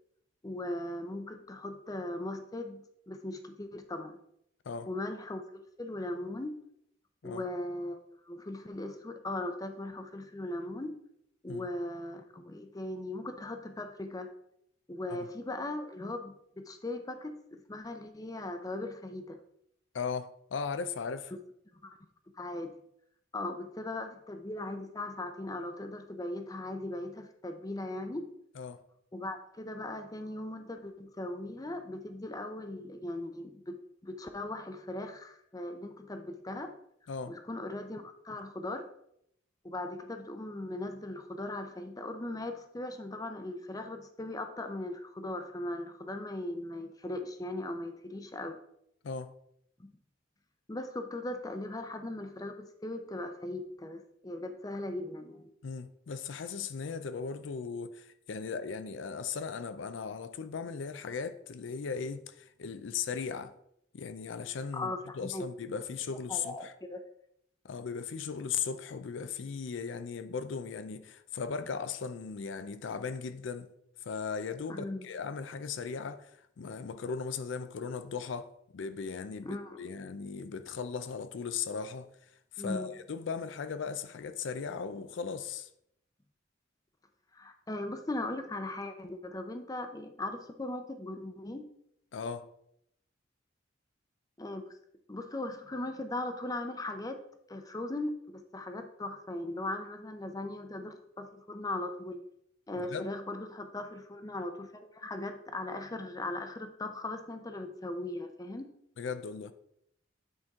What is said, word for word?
وممكن تحط ماسترد بس مش كتير طبعا، اه. وملح وفلفل وليمون و... اه. وفلفل اسود. اه انا قلت لك ملح وفلفل وليمون و... مم. وايه تاني، ممكن تحط بابريكا. اه. وفي بقى اللي هو بتشتري باكتس اسمها اللي هي توابل فاهيتا، اه. اه، عارفها عارفها. عادي. اه بتسيبها بقى في التتبيلة عادي ساعة ساعتين، او لو تقدر تبيتها عادي بيتها في التتبيلة يعني. اه. وبعد كده بقى تاني يوم وانت بتسويها بتدي الاول يعني بت- بتشوح الفراخ اللي انت تبلتها، اه. وتكون اوريدي مقطع الخضار. وبعد كده بتقوم منزل الخضار على الفاهيتا قرب ما هي تستوي، عشان طبعا الفراخ بتستوي أبطأ من الخضار، فما الخضار ما ي- ما يتحرقش يعني او ما يتهريش قوي. اه. بس وبتفضل تقلبها لحد ما الفراخ بتستوي، بتبقى فاهيتا. بس هي بجد سهلة جدا يعني. مم. بس حاسس ان هي تبقى برضو، يعني لا يعني اصلا انا انا انا على طول بعمل اللي هي الحاجات اللي هي ايه، ال- السريعه، يعني علشان اه برضو اصلا فهماك. بيبقى فيه شغل حرقت الصبح. كده. اه، بيبقى فيه شغل الصبح وبيبقى فيه يعني برضو يعني، فبرجع اصلا يعني تعبان جدا، فيا دوبك أمم، اعمل حاجه سريعه. م- مكرونه مثلا زي مكرونه الضحى، ب- ب- يعني بت أمم، يعني بتخلص على طول الصراحه. فيا أمم. دوب بعمل حاجه بقى، حاجات سريعه وخلاص. آه، بص انا اقول لك على حاجه. طب انت عارف سوبر ماركت جورميه؟ اه. آه، بص بص هو السوبر ماركت ده على طول عامل حاجات فروزن، بس حاجات تحفة يعني. اللي هو عامل مثلا لازانيا وتقدر تحطها في الفرن على طول. آه، بجد. فراخ برضو تحطها في الفرن على طول، فاهم؟ حاجات على آخر على آخر الطبخة، بس انت اللي بتسويها، فاهم؟ بجد والله.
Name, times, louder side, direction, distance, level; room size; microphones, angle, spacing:
voice 1, 0.4-4.2 4.9-5.4 5.8-6.6 7.2-8.0 8.3-11.0 11.4-14.3 14.9-19.4 21.7-22.0 22.3-22.7 23.3-28.3 29.1-36.7 37.3-38.9 39.6-48.6 49.8-49.9 50.7-55.5 64.7-65.4 66.3-67.0 74.7-75.1 79.4-79.8 82.6-82.9 87.3-91.7 94.4-94.6 95.1-97.2 97.5-102.2 102.7-108.7, left 2 dB, 20° left, 0.5 m, -38 dB
voice 2, 19.9-21.3 28.6-28.8 37.1-37.3 49.0-49.3 55.6-63.5 63.9-66.7 67.6-73.7 74.0-85.7 92.1-92.5 102.8-103.1 109.0-109.5, left 5 dB, 70° left, 0.4 m, -37 dB
9.0 x 4.4 x 3.5 m
head